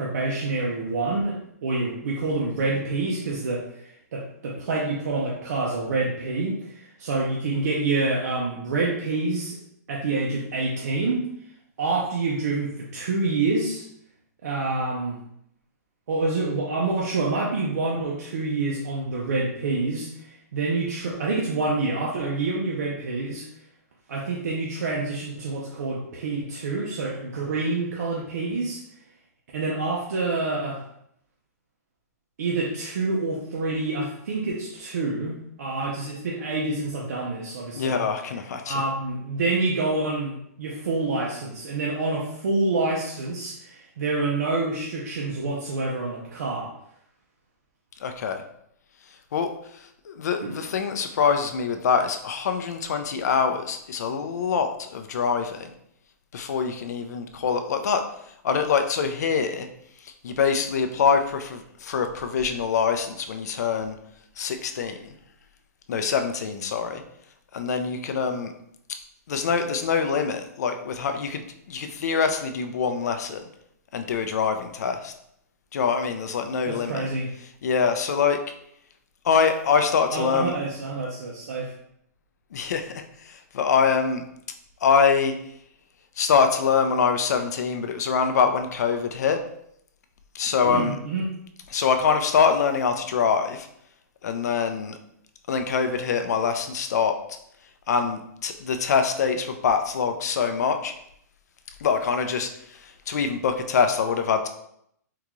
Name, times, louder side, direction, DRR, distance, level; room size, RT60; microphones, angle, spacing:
voice 1, 0.0-9.6 9.9-11.3 11.8-13.8 14.4-15.2 16.1-20.1 20.5-23.5 24.1-28.8 29.5-30.8 32.4-38.0 38.7-46.7 50.4-50.6 76.7-77.3 80.1-81.7 90.6-91.2, right 3 dB, 70° right, -3 dB, 0.7 m, -27 dB
voice 2, 37.8-38.8 48.0-48.4 49.3-55.7 56.3-58.0 58.4-59.7 60.2-63.9 64.4-65.1 65.9-67.0 67.5-68.5 69.3-73.4 73.9-75.1 75.7-77.1 77.6-78.4 79.2-80.5 82.5-84.2 84.8-85.3 86.2-89.4 90.3-91.0 91.7-93.7 94.2-95.0 95.5-97.2 97.9-100.9 101.8-104.5, left 6 dB, 65° left, 6 dB, 0.5 m, -24 dB
3.8 x 2.3 x 3.0 m, 0.72 s
hypercardioid pair, 165°, 9 cm